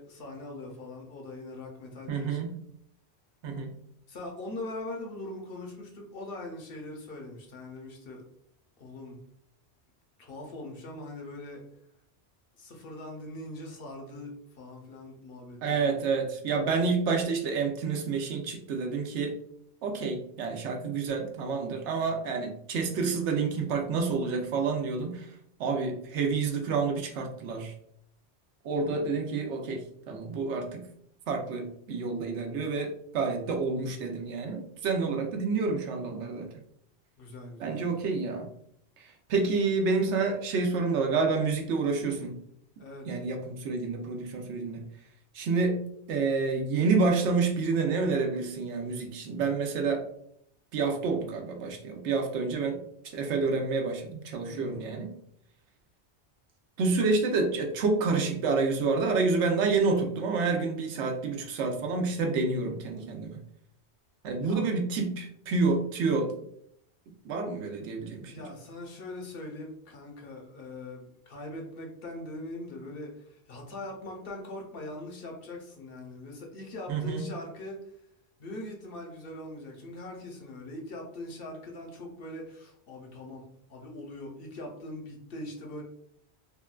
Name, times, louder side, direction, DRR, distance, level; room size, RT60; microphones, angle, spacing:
voice 1, 0.0-2.4 4.1-8.2 8.8-9.2 10.2-11.6 12.6-16.0 37.2-38.0 42.8-43.2 54.5-54.9 64.4-64.6 68.3-77.8 78.4-85.8, left 1 dB, 60° left, 1 dB, 0.8 m, -41 dB
voice 2, 2.1-2.5 3.4-3.7 15.6-19.4 19.8-25.3 25.6-27.7 28.6-30.9 31.3-36.5 37.6-38.5 39.3-42.3 43.1-44.8 45.3-45.8 46.1-50.0 50.7-55.1 56.8-63.4 64.2-66.3 67.2-68.4 76.9-77.3, right 4 dB, 85° right, 4 dB, 0.9 m, -28 dB
3.6 x 2.2 x 2.3 m, 0.69 s
omnidirectional pair, 1.2 m